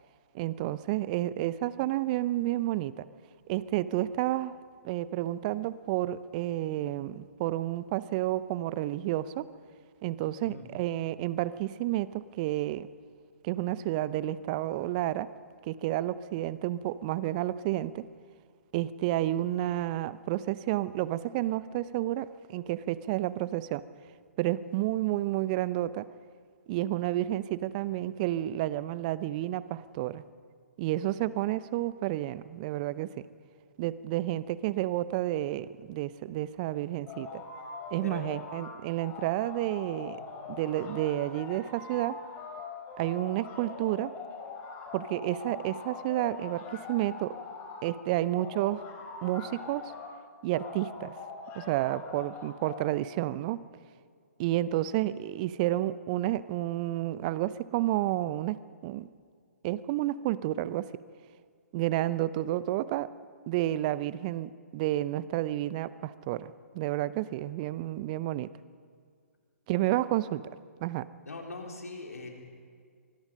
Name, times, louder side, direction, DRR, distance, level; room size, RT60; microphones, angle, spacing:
voice 1, 0.3-3.0 3.5-4.6 4.8-9.5 10.0-12.9 13.4-15.3 15.6-18.1 18.7-23.8 24.4-26.0 26.7-30.2 30.8-33.1 33.8-37.4 37.9-40.2 40.5-42.2 43.0-44.1 44.9-47.4 47.8-48.8 49.2-49.9 50.4-51.1 51.5-53.6 54.4-59.1 59.6-60.9 61.7-63.1 63.5-68.5 69.7-70.4 70.8-71.1, right 14 dB, 30° right, 17 dB, 0.6 m, -30 dB
sound 1, 37.1-38.7 39.0-47.9 48.3-50.1 50.5-52.8, left 5 dB, 25° left, 3.7 m, -43 dB
voice 2, 71.2-72.3, left 3 dB, 75° left, 1 dB, 3.9 m, -41 dB
25.0 x 20.0 x 5.3 m, 2.1 s
figure-of-eight pair, 130°, 8 cm